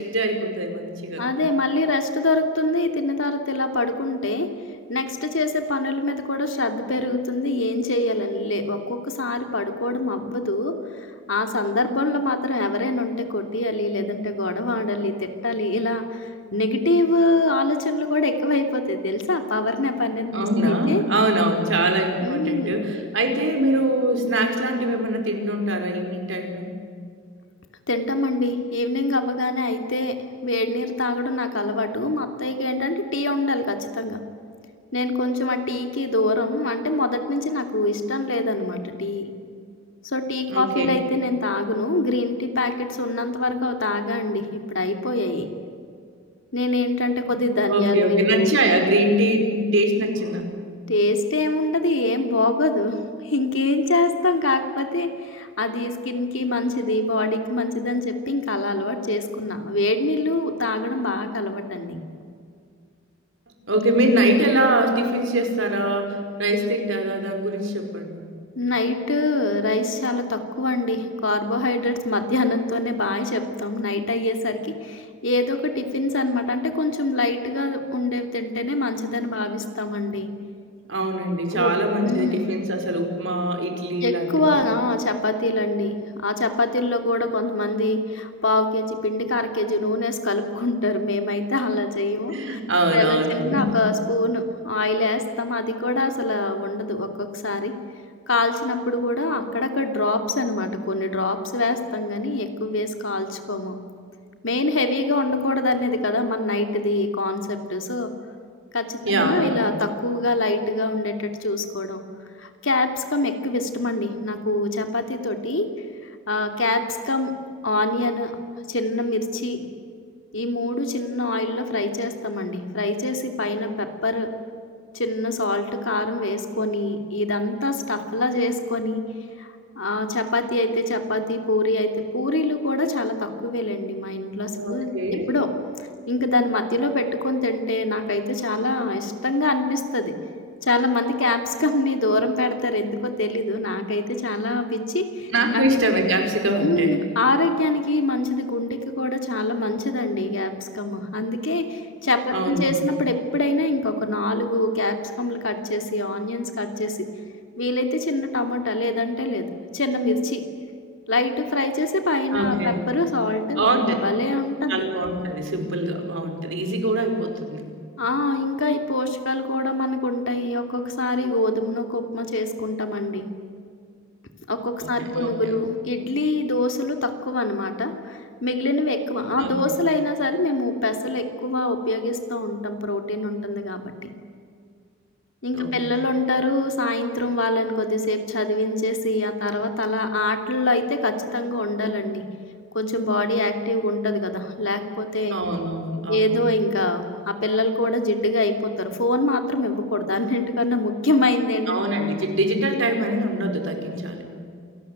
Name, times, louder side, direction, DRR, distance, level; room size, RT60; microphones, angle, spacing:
voice 1, 0.0-1.2 20.2-26.7 40.5-40.9 47.7-50.4 63.6-68.2 80.9-84.6 92.3-93.8 109.0-109.6 134.5-135.3 145.3-147.0 152.3-152.8 162.3-162.8 163.6-163.9 164.7-167.6 174.8-175.6 179.4-179.8 185.5-185.8 195.3-196.4 201.7-204.2, right 1 dB, 75° right, 5 dB, 4.8 m, -23 dB
voice 2, 1.2-4.5 4.9-10.7 11.3-21.0 22.2-22.7 27.9-30.1 30.4-34.2 34.9-39.3 40.0-45.5 46.5-48.9 50.9-53.0 53.2-62.0 64.1-64.2 68.6-80.3 81.5-81.7 82.0-82.5 84.0-92.6 92.9-97.7 98.3-103.8 104.4-108.1 108.7-112.0 112.4-115.7 116.3-117.3 117.6-118.4 118.7-119.6 120.3-124.3 124.9-129.0 129.4-129.5 129.8-135.5 136.1-140.1 140.6-145.7 146.6-157.0 157.6-159.5 159.7-160.4 161.1-164.8 168.0-173.3 174.5-183.9 185.4-192.2 192.7-195.4 196.1-201.8, left 2 dB, 80° left, 7 dB, 2.9 m, -24 dB
27.5 x 19.5 x 9.1 m, 2.2 s
head